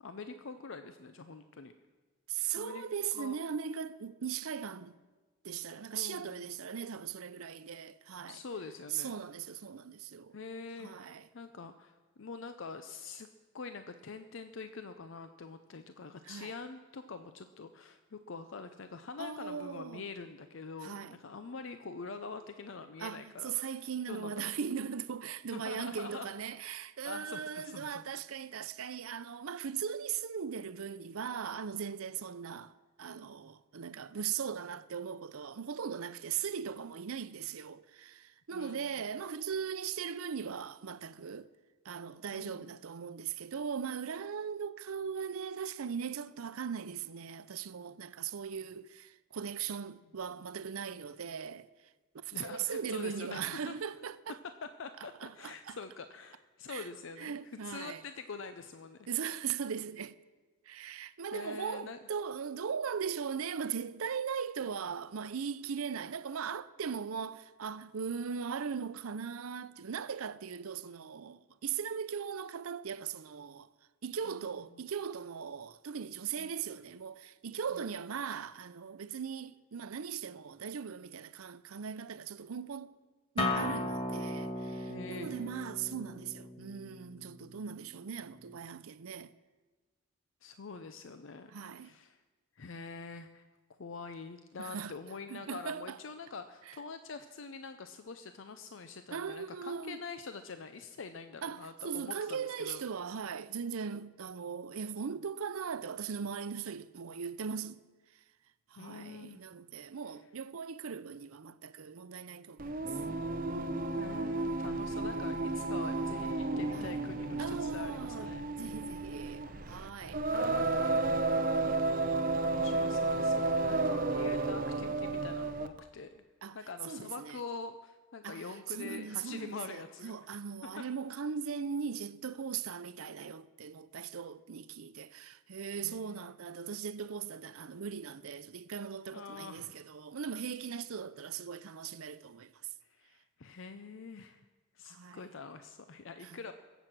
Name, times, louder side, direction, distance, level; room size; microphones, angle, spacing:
voice 1, 0.0-1.7 2.5-2.8 3.1-3.4 5.9-6.5 8.3-9.1 10.3-13.3 13.5-23.5 24.1-24.5 25.5-26.3 27.0-28.0 38.5-39.0 42.3-42.8 48.2-48.3 52.3-53.8 54.6-59.1 60.8-61.0 61.3-62.0 74.3-74.4 76.4-76.5 77.7-77.8 84.9-85.4 90.4-92.2 92.6-93.5 93.8-102.8 108.8-109.4 113.9-118.7 120.3-121.2 121.5-121.8 122.2-126.2 126.5-130.2 130.6-130.8 135.8-136.3 139.1-139.8 142.8-144.4 144.7-146.5, left 4 dB, 65° left, 0.6 m, -45 dB
voice 2, 2.3-5.0 5.4-8.4 8.9-10.3 10.8-11.3 16.2-16.5 19.2-20.0 20.8-21.2 23.0-32.7 33.0-41.5 41.8-51.7 52.1-54.4 55.2-55.8 56.7-56.9 57.2-58.0 59.1-60.2 60.7-73.7 74.0-83.0 83.3-89.3 91.5-91.9 94.6-94.9 95.3-96.0 96.7-96.8 99.1-100.0 101.4-107.8 108.7-112.7 116.7-117.0 117.4-120.2 123.8-124.0 126.4-126.6 126.9-127.4 128.2-142.5 144.9-145.2 146.2-146.4, right 7 dB, 85° right, 0.6 m, -39 dB
Acoustic guitar, 83.4-88.6, left 2 dB, 25° left, 1.4 m, -37 dB
Singing, 112.6-125.8, right 2 dB, 40° right, 0.8 m, -32 dB
21.5 x 8.0 x 6.0 m
head